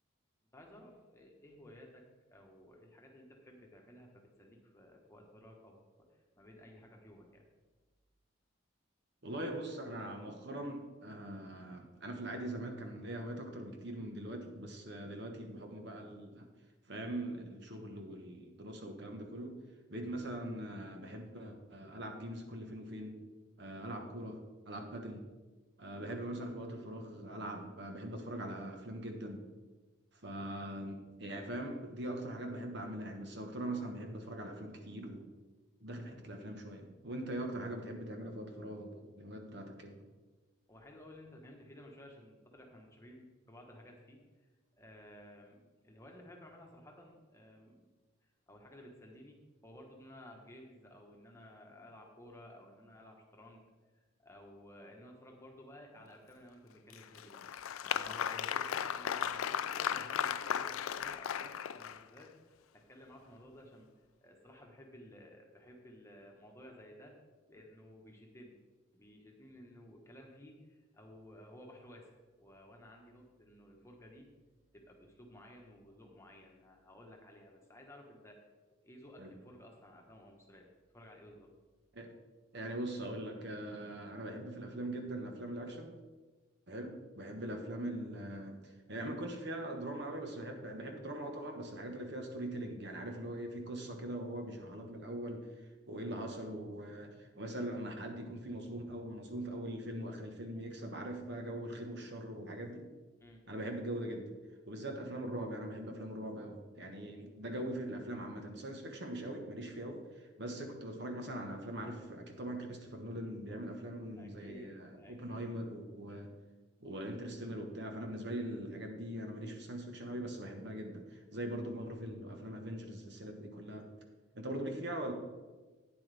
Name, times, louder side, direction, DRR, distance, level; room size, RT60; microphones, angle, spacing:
voice 1, 0.5-7.4 30.4-30.5 40.7-44.5 44.8-47.9 48.5-53.6 53.9-57.4 57.8-63.9 64.2-67.1 67.5-68.6 68.9-74.3 74.7-78.5 78.8-80.7 80.9-81.5 103.2-103.4 114.2-115.5, left 1 dB, 15° left, 0 dB, 1.3 m, -55 dB
voice 2, 9.2-16.5 16.9-19.5 19.9-23.2 23.6-24.4 24.7-25.2 25.8-29.4 30.1-35.3 35.8-40.0 79.2-79.3 81.9-82.1 82.5-85.9 86.7-102.9 103.5-104.3 104.6-116.3 116.8-123.9 124.3-125.1, right 1 dB, 55° right, 3 dB, 1.3 m, -42 dB
Applause, 56.9-62.2, left 8 dB, 90° left, 0.4 m, -36 dB
11.5 x 9.3 x 3.5 m, 1.3 s
head